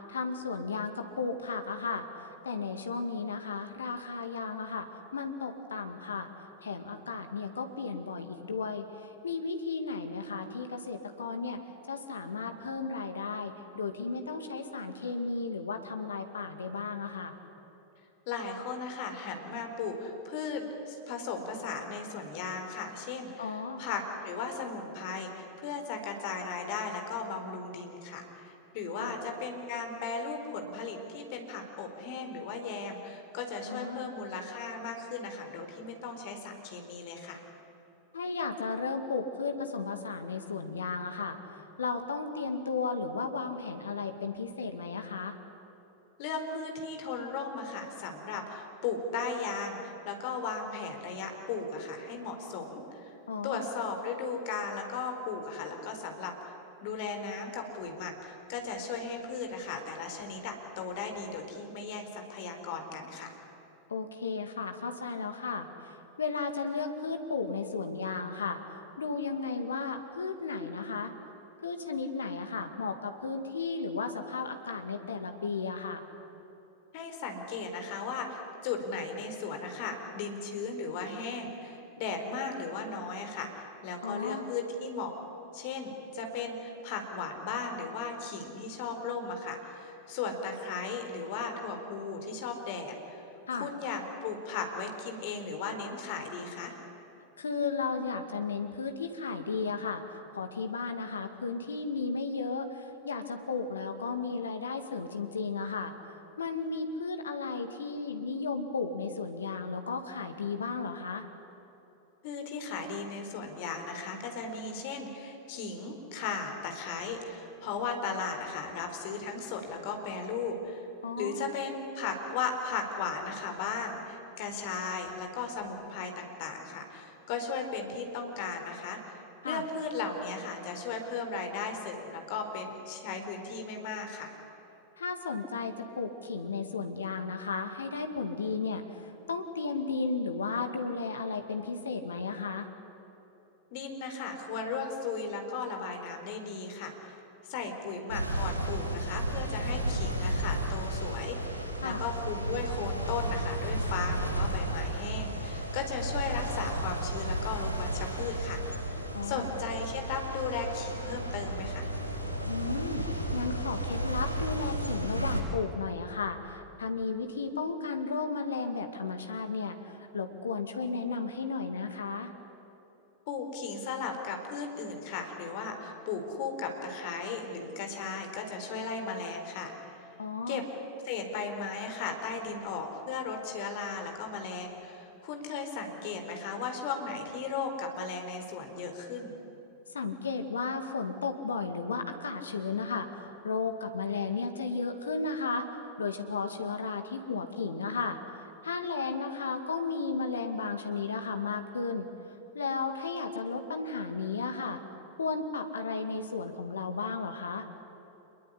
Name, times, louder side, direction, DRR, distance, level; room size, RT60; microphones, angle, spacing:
voice 1, 0.1-2.1 2.4-4.9 5.1-6.3 6.6-8.8 9.2-11.6 11.9-17.4 23.4-23.8 29.0-29.1 33.7-34.1 38.1-41.4 41.8-45.4 53.3-53.7 63.9-65.7 66.2-68.6 69.0-71.1 71.6-76.0 84.0-84.5 93.5-93.7 97.4-105.9 106.4-111.3 121.0-121.5 129.4-129.6 135.0-138.8 139.3-142.7 151.8-152.0 159.1-159.5 162.4-163.0 163.3-172.3 180.2-180.6 189.9-195.7 196.0-198.2 198.6-202.1 202.5-204.8 205.2-207.7, left 4 dB, 70° left, 7 dB, 2.3 m, -34 dB
voice 2, 18.3-37.4 46.2-53.1 53.4-56.5 56.8-63.3 76.9-85.1 85.5-96.8 112.2-120.9 121.2-134.3 143.7-147.1 147.5-158.6 159.2-161.9 173.3-179.7 180.5-180.6 181.0-189.4, left 5 dB, 50° left, 4 dB, 4.4 m, -36 dB
sound 1, 148.1-165.4, right 1 dB, 85° right, 5.5 m, -33 dB
27.0 x 22.0 x 9.8 m, 3.0 s
figure-of-eight pair, 90°, 0 cm